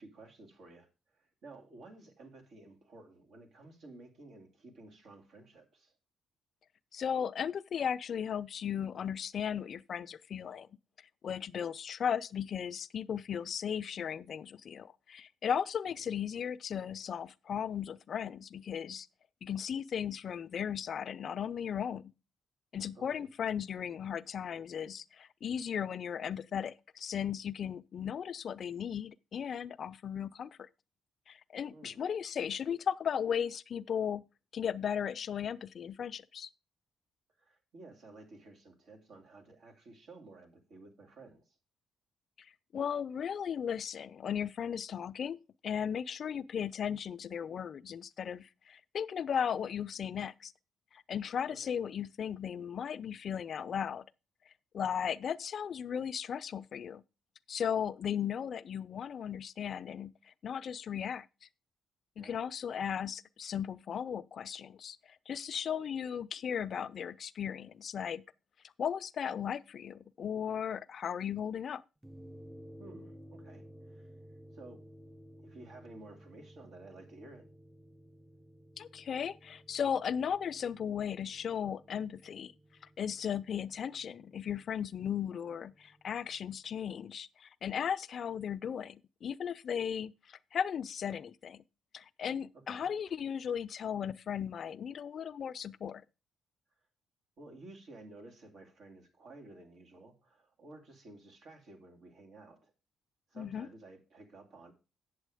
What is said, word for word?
few questions for you. Now, why is empathy important when it comes to making and keeping strong friendships? So, empathy actually helps you understand what your friends are feeling, which builds trust because people feel safe sharing things with you. It also makes it easier to solve problems with friends because you can see things from their side and not only your own. And supporting Okay. friends during hard times is easier when you're empathetic, since you can notice what they need and offer real comfort. And sh- Hmm. what do you say? Should we talk about ways people can get better at showing empathy in friendships? Yes, I'd like to hear some tips on how to actually show more empathy with my friends. Well, really listen when your friend is talking and make sure you pay attention to their words instead of thinking about what you'll say next. And try to say Okay. what you think they might be feeling out loud. Like, that sounds really stressful for you. So they know that you want to understand and not just react. You can Right. also ask simple follow-up questions just to show you care about their experience. Like, what was that like for you? Or how are you holding up? Hmm. Okay. So, if you have any more information on that, I'd like to hear it. Okay, so another simple way to show empathy is to pay attention if your friend's mood or actions change and ask how they're doing, even if they haven't said anything. And how Okay. do you usually tell when a friend might need a little more support? Well, usually I notice if my friend is quieter than usual or just seems distracted when we hang out. Hmm. Sometimes I pick up on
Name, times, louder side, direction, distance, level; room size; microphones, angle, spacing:
voice 1, 0.0-5.9 15.8-16.1 23.0-23.3 31.7-32.0 37.4-41.6 51.5-51.8 62.2-62.5 72.8-74.1 74.5-74.9 75.4-77.5 92.5-92.9 97.4-102.7 103.3-104.7, right 2 dB, 70° right, 2.5 m, -54 dB
voice 2, 6.9-10.7 11.2-19.1 19.4-22.1 22.7-30.5 31.3-34.2 34.5-36.5 42.7-50.5 50.9-54.1 54.7-57.0 57.5-60.1 60.4-61.3 62.2-65.0 65.3-68.2 68.8-71.8 78.8-82.5 83.0-91.6 91.9-96.0 103.4-103.7, left 8 dB, 55° left, 0.4 m, -36 dB
sound 1, 72.0-86.6, equal, ahead, 0.6 m, -55 dB
9.1 x 6.9 x 4.9 m
cardioid pair, 90°, 0 cm